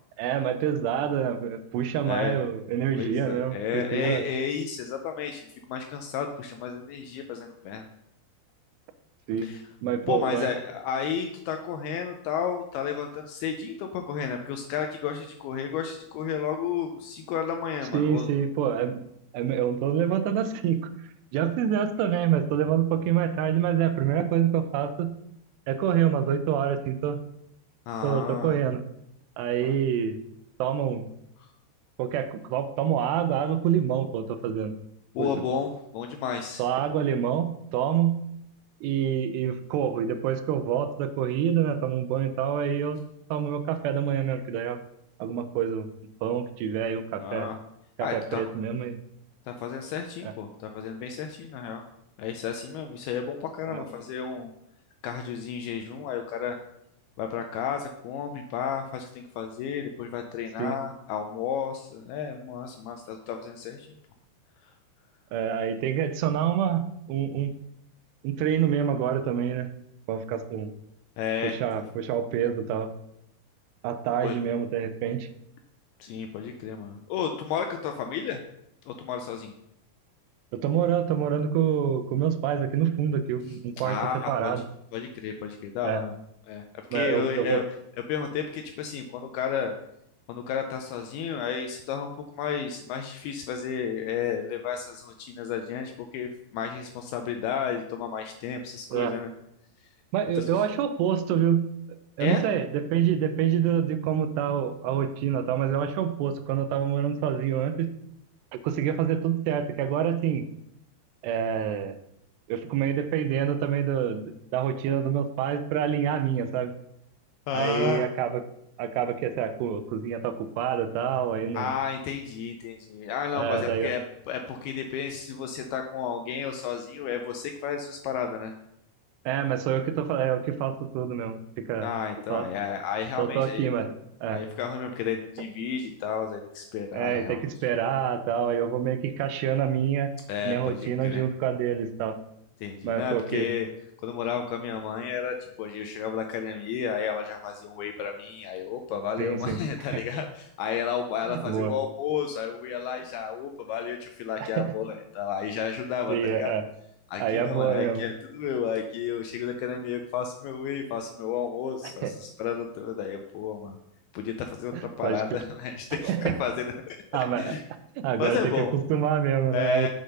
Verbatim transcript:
É, mais pesada, né? Puxa mais É, pois energia é. mesmo. É, Porque, é, mano, é isso, exatamente. Fico mais cansado, puxa mais energia fazendo perna. sim. Mas, Pô, pô, mas vai. é, aí tu tá correndo tal, tá levantando cedinho então pra correr, né? Porque os caras que gostam de correr, gostam de correr logo cinco horas da manhã, Sim, mano. sim, pô, é, é- eu não tô levantando às cinco. Já fiz essa também, mas tô levando um pouquinho mais tarde, mas é, a primeira coisa que eu faço é correr umas oito horas, assim, tô, tô, tô Ah, correndo. Aí tomo qualquer, co- tomo água, água com limão que eu tô fazendo. pô, bom, bom Só demais. água, limão, tomo e, e corro. E depois que eu volto da corrida, né, tomo um banho e tal, aí eu tomo meu café da manhã mesmo, que daí é alguma coisa, um pão que tiver aí, um café, Ah, ah, café tu preto tá, mesmo. E, tá fazendo certinho, é, pô. Tá fazendo bem certinho, na real. É isso é assim mesmo. Isso aí é bom pra caramba. é, Fazer um cardiozinho em jejum, aí o cara vai pra casa, come, pá, faz o que tem que fazer, depois vai sim. treinar, almoça, né? Massa, massa, tá, tá fazendo certinho, pô. É, aí tem que adicionar uma, um, um, um treino mesmo agora também, né? Pra ficar com, É, tem puxar, que. puxar o peso e tal. À tarde Pode, mesmo, de repente. sim, pode crer, mano. Ô, tu mora com a tua família? Ou tu mora sozinho? Eu tô morando, tô morando com, com meus pais aqui no fundo, aqui, um quarto Ah, pode, separado. pode crer, pode crer, da hora, É, mano. É, é porque mas eu, eu, eu eu, vou. eu perguntei porque, tipo assim, quando o cara, quando o cara tá sozinho, aí se torna um pouco mais, mais difícil fazer, é, levar essas rotinas adiante, porque mais responsabilidade, toma mais tempo, essas coisas, É. né? Mas Então, eu, eu acho o oposto, viu? Eu não sei, é? depende, depende do, de como tá o- a rotina e tal, mas eu acho o oposto. Quando eu tava morando sozinho antes, eu conseguia fazer tudo certo, que agora, assim, é, eu fico meio dependendo também do, da rotina dos meus pais para alinhar a minha, sabe? Aí Ah, acaba, acaba que assim, a co- cozinha tá ocupada e tal, aí não. ah, entendi, entendi. Ah, não, mas É, é daí porque, eu, é, é porque depende se você tá com alguém ou sozinho, é você que faz as suas paradas, né? é, mas sou eu que tô, fa- é eu que faço tudo mesmo. Fica Ah, então, aí, só, aí só tô realmente, aqui, mas. aí, aí É. fica ruim, porque daí divide e tal, aí tem que esperar, É, tem que realmente. esperar tal, aí eu vou meio que encaixando a minha, É, minha pode rotina junto com crer. a deles e tal. Entendi. Mas, Não, é pô, que. porque quando eu morava com a minha mãe, era tipo, eu chegava da academia, aí ela já fazia um whey pra mim, aí, opa, valeu, Sim, mãe, sim. tá ligado? Aí ela, ela fazia o Boa. almoço, aí eu ia lá e já, opa, valeu, deixa eu filar aqui a bola e tal, aí já ajudava, Sim, tá é. ligado? É. Aí Aqui é não, boa mano, aqui é mesmo. tudo eu, aqui eu chego da academia, eu faço meu whey, faço meu almoço, faço as paradas todas, aí eu, pô, mano, podia estar fazendo outra Pode parada, crer. né? A gente tem que ficar fazendo. Ah, mas Mas agora é tem que bom. acostumar mesmo, né?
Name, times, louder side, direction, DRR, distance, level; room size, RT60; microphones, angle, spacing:
voice 1, 0.2-4.3 9.3-9.5 9.8-10.5 17.9-19.0 19.3-20.9 21.3-25.1 25.7-27.2 28.0-28.8 29.4-30.2 30.6-31.1 32.0-34.7 35.2-35.3 36.6-38.2 38.8-43.0 43.3-44.8 45.2-45.9 46.2-47.5 48.0-49.0 50.2-50.3 53.7-53.8 60.6-60.8 65.3-67.5 68.2-69.7 70.1-70.7 71.4-72.9 73.8-75.3 80.5-84.0 84.3-84.6 85.8-86.0 86.9-87.6 98.9-99.2 100.1-101.7 102.2-107.9 108.5-110.5 111.2-112.0 112.5-116.7 117.5-118.4 118.8-121.7 123.3-123.9 129.3-131.9 132.3-132.5 133.2-133.9 134.2-134.4 136.9-140.1 140.5-142.2 142.8-143.5 149.2-149.6 149.9-150.0 151.3-151.8 154.4-154.7 156.1-156.7 157.2-158.0 161.8-162.1 164.7-165.4 165.9-166.4 167.1-167.6 168.0-169.9, right 9 dB, 90° right, 10 dB, 2.8 m, -27 dB
voice 2, 2.9-7.9 9.4-9.6 10.1-18.3 27.9-28.6 29.6-29.7 35.2-36.6 47.2-47.6 48.0-48.4 49.5-51.8 52.2-54.5 55.0-56.6 57.2-63.9 71.2-71.6 74.2-74.4 76.0-78.4 78.9-79.5 83.8-84.5 84.9-86.1 86.5-86.6 86.9-87.6 88.1-89.7 90.3-99.3 100.4-100.6 102.2-102.4 117.5-118.0 121.5-124.0 124.3-128.5 131.8-133.9 134.3-137.5 140.3-141.2 142.6-143.7 144.0-156.5 157.1-163.8 164.1-167.0 167.3-167.6 168.2-168.7 169.5-169.9, left 7 dB, 80° left, 4 dB, 2.4 m, -32 dB
7.6 x 5.1 x 5.4 m, 0.77 s
omnidirectional pair, 4.7 m